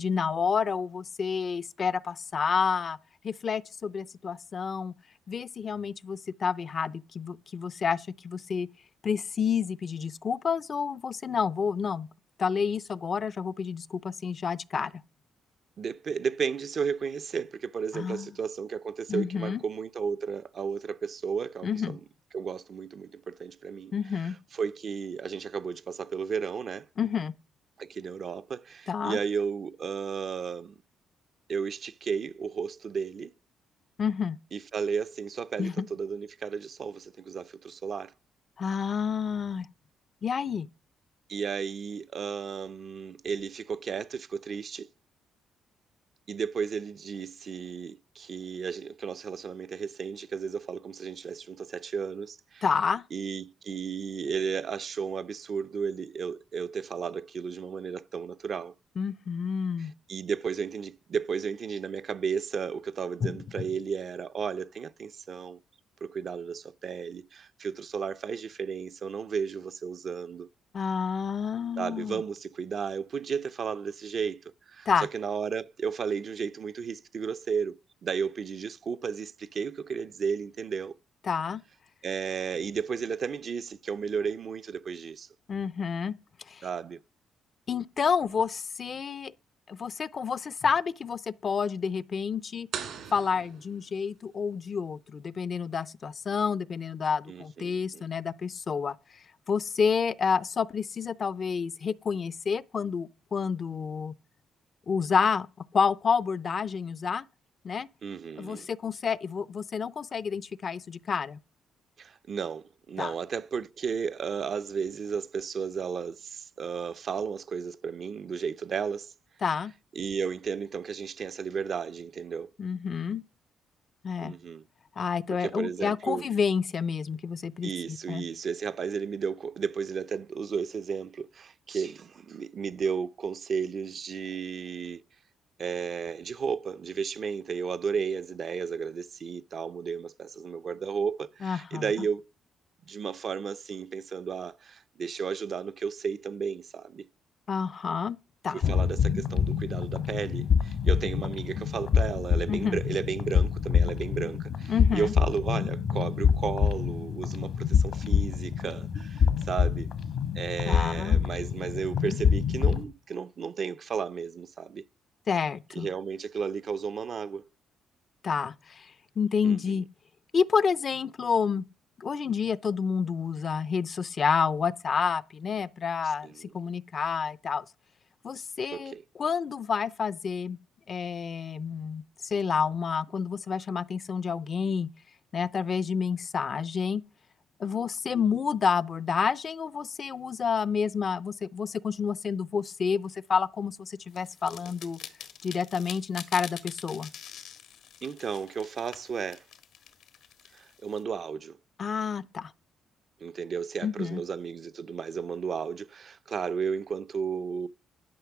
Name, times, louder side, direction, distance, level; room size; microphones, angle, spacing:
voice 1, 0.0-3.0 3.2-4.9 5.3-8.7 9.0-12.1 12.4-14.9 17.9-18.3 19.1-19.6 21.6-22.0 23.9-24.3 27.0-27.3 28.9-29.2 34.0-34.4 35.6-35.9 38.6-39.7 40.2-40.7 52.6-53.0 59.0-59.9 63.2-63.7 70.7-72.2 74.9-75.1 81.2-81.6 85.5-86.1 86.5-86.7 87.7-89.3 89.7-92.7 93.1-99.0 99.5-104.1 104.9-105.5 105.7-107.3 107.6-107.9 108.4-111.4 113.0-113.1 119.4-119.7 122.6-123.2 124.0-124.3 125.0-128.3 141.4-142.1 147.5-148.2 148.4-148.6 152.5-152.8 154.7-155.1 160.7-161.2 165.3-165.9 168.2-169.9 170.3-171.6 172.0-177.6 178.2-180.6 180.9-184.9 185.3-187.0 187.6-195.0 195.4-197.1 201.8-202.5 203.8-204.2, left 6 dB, 45° left, 0.4 m, -29 dB
voice 2, 15.8-22.0 22.3-23.9 24.6-26.9 27.8-30.8 31.5-33.3 34.5-38.1 41.3-44.9 46.3-52.6 53.1-58.7 60.1-65.6 66.0-70.5 71.8-74.4 74.7-80.9 82.0-85.3 86.6-87.0 97.3-98.0 108.0-108.7 112.0-119.1 120.0-122.5 124.2-124.6 125.4-126.3 127.6-135.0 135.6-142.2 142.9-147.1 148.5-159.9 160.3-164.8 165.7-167.4 169.4-169.8 176.2-176.5 178.7-179.0 198.0-199.4 200.5-201.6 203.2-207.7, right 6 dB, 50° right, 0.5 m, -33 dB
sound 1, 92.7-94.4, right 7 dB, 80° right, 2.3 m, -40 dB
sound 2, 148.6-162.8, left 7 dB, 70° left, 1.1 m, -26 dB
sound 3, 194.1-201.0, left 9 dB, 90° left, 1.5 m, -45 dB
11.5 x 5.9 x 5.9 m
cardioid pair, 90°, 0 cm